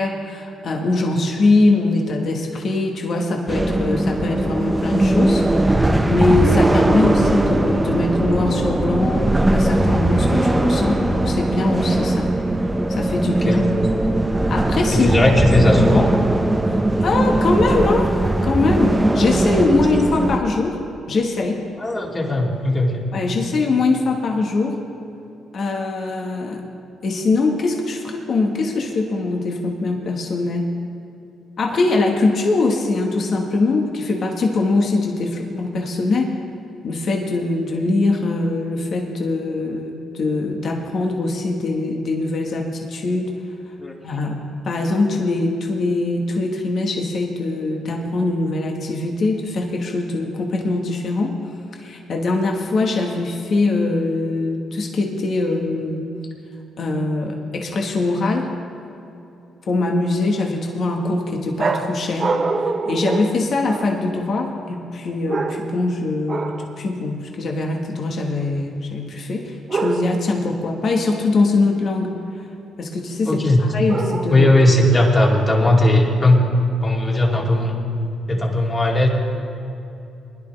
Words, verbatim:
où j'en suis, mon état d'esprit, tu vois, ça peut être, ça peut être vraiment plein de choses, mais ça permet aussi de, de mettre noir sur blanc à certains moments ce que tu ressens. C'est bien aussi ça, ça fait du bien. Après, si... Tu dirais que tu fais ça souvent? Ah, quand même, hein, quand même. J'essaye au moins une fois par jour, j'essaye. Ah, ok, ok, ok. Ouais, j'essaye au moins une fois par jour. Euh, et sinon, qu'est-ce que je ferais pour, qu'est-ce que je fais pour mon développement personnel? Après, il y a la culture aussi, hein, tout simplement, qui fait partie pour moi aussi du développement personnel. Le fait de, de lire, euh, le fait de, d'apprendre aussi des, des nouvelles aptitudes. Euh, par exemple, tous les, tous les, tous les trimestres, j'essaye d'apprendre une nouvelle activité, de faire quelque chose de complètement différent. La dernière fois, j'avais fait euh, tout ce qui était euh, euh, expression orale. Pour m'amuser, j'avais trouvé un cours qui n'était pas trop cher. Et j'avais fait ça à la fac de droit. Et puis, euh, puis bon, je, depuis, bon, parce que j'avais arrêté le droit, j'avais plus fait. Je me disais, ah tiens, pourquoi pas? Et surtout dans une autre langue. Parce que tu sais, c'est okay. pareil. De... Oui, oui, c'est clair. T'as, t'as moins tes... On va dire, t'es un peu moins, t'es un peu moins à l'aise.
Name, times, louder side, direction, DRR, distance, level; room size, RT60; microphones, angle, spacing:
voice 1, 0.0-5.8 6.1-12.3 12.9-13.7 14.5-15.1 16.0-16.1 16.6-18.1 18.4-20.8 21.1-21.6 23.1-24.8 25.5-26.6 27.0-30.7 31.6-36.3 36.8-43.3 44.0-56.0 56.8-58.5 59.7-72.1 72.8-74.5, left 3 dB, 55° left, 1 dB, 1.4 m, -22 dB
sound 1, 3.5-20.4, right 1 dB, 10° right, 0.6 m, -19 dB
voice 2, 14.9-16.1 21.8-23.0 43.8-43.9 73.2-73.6 74.3-76.4 76.8-77.7 78.3-79.1, left 1 dB, 25° left, -2 dB, 2.5 m, -17 dB
Barking Dogs II, 61.6-64.1 65.3-65.9 66.3-66.7 69.7-70.4 73.9-74.6, right 4 dB, 40° right, 0.9 m, -25 dB
20.5 x 11.5 x 3.3 m, 2.8 s
cardioid pair, 90°, 0 cm